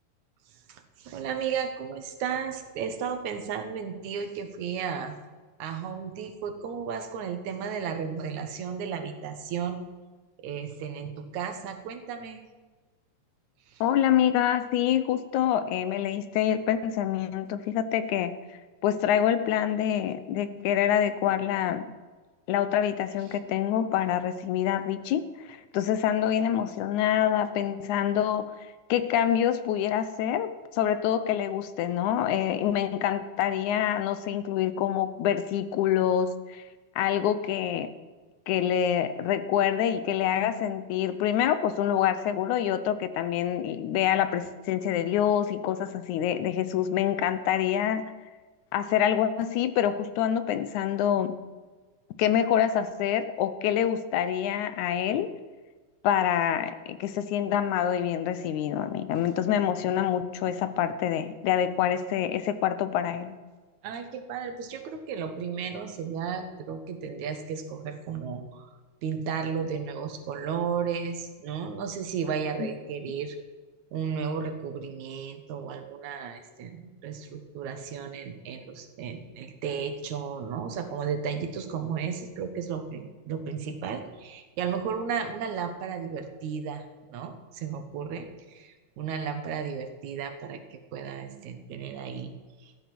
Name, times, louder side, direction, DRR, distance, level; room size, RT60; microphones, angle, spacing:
voice 1, 0.7-5.2 5.6-9.8 10.4-12.4 13.7-13.8 63.8-68.7 69.0-73.4 73.9-92.3 92.6-92.7, right 6 dB, 75° right, 7 dB, 2.5 m, -34 dB
voice 2, 13.8-18.4 18.8-21.9 22.5-36.6 37.0-37.9 38.5-48.1 48.7-51.4 52.2-55.3 56.0-63.4 72.6-72.7, left 10 dB, 85° left, 12 dB, 2.2 m, -26 dB
13.5 x 12.0 x 6.1 m, 1.3 s
omnidirectional pair, 3.3 m